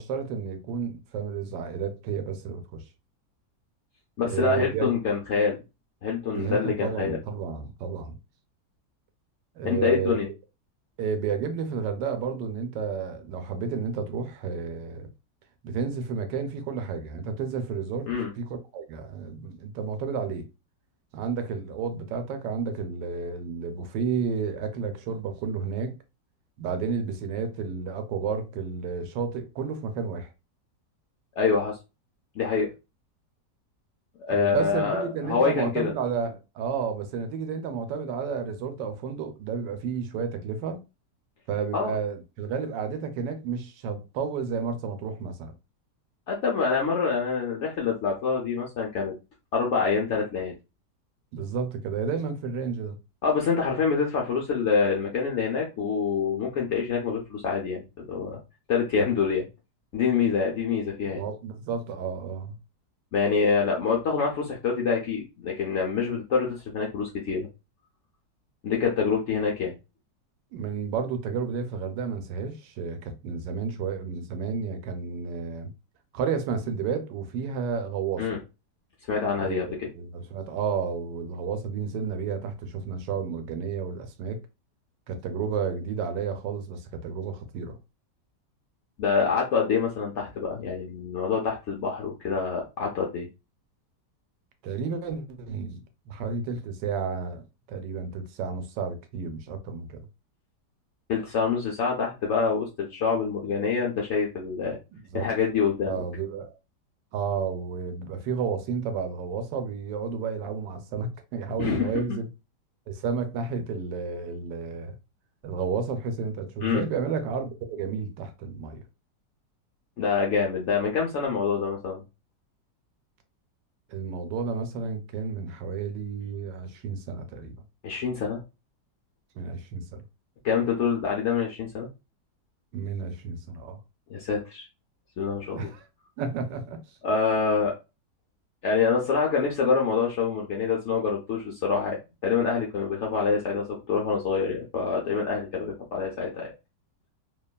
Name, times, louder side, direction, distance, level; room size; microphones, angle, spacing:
voice 1, 0.0-2.8 4.2-4.9 6.3-8.2 9.5-10.2 11.0-15.1 15.6-20.5 21.1-25.9 26.6-30.3 34.3-40.8 41.5-45.5 51.3-53.0 61.1-62.6 70.5-75.7 76.1-78.4 79.4-84.4 85.1-87.8 94.6-100.1 104.9-105.3 105.9-106.5 107.1-112.3 112.9-115.0 115.4-118.8 123.9-127.6 129.4-130.0 132.7-133.8 135.5-135.8 136.2-136.8, right 5 dB, 85° right, 1.2 m, -31 dB
voice 2, 4.2-5.6 6.0-7.2 9.6-10.3 18.1-18.3 31.4-31.8 32.4-32.7 34.3-35.9 41.7-41.9 46.3-49.1 49.5-50.5 53.2-58.4 58.7-59.5 59.9-61.2 63.1-67.5 68.6-69.7 78.2-78.4 79.1-79.9 89.0-93.3 101.1-104.8 105.1-106.0 111.6-111.9 116.6-116.8 120.0-122.0 127.8-128.4 130.4-131.9 134.1-134.7 135.2-135.7 137.0-137.7 138.6-142.0 142.2-146.5, left 5 dB, 90° left, 0.6 m, -26 dB
2.9 x 2.3 x 2.2 m
omnidirectional pair, 1.8 m